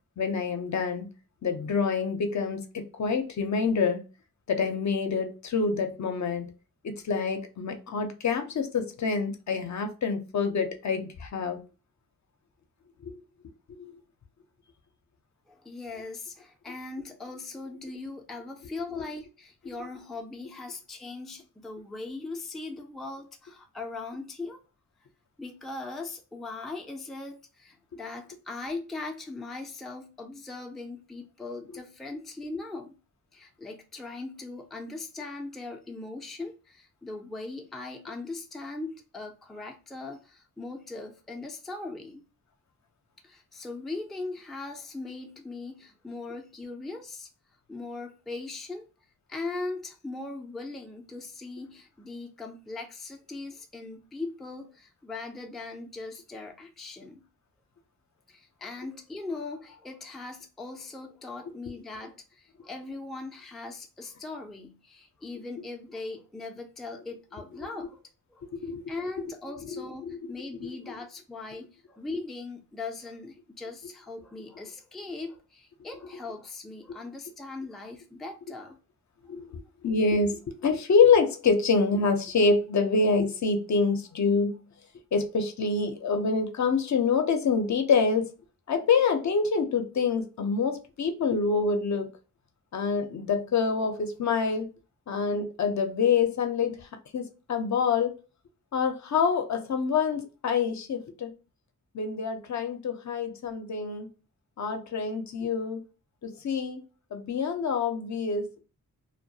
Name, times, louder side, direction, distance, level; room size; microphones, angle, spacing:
voice 1, 0.2-1.1 1.4-4.0 4.5-6.5 6.8-11.6 13.0-13.2 13.8-14.0 68.5-68.8 69.6-70.2 70.6-70.9 79.3-84.6 85.1-88.3 88.7-92.1 92.7-94.7 95.1-96.9 97.1-98.2 98.7-101.3 101.9-104.1 104.6-105.8 106.2-106.8 107.1-108.6, left 5 dB, 55° left, 0.5 m, -26 dB
voice 2, 15.5-24.6 25.4-33.0 33.3-42.3 43.2-47.3 47.7-48.9 49.3-57.2 58.3-68.0 68.3-68.5 68.9-78.8 79.4-79.5, left 3 dB, ahead, 0.3 m, -39 dB
2.3 x 2.1 x 2.6 m
wide cardioid pair, 90°, 34 cm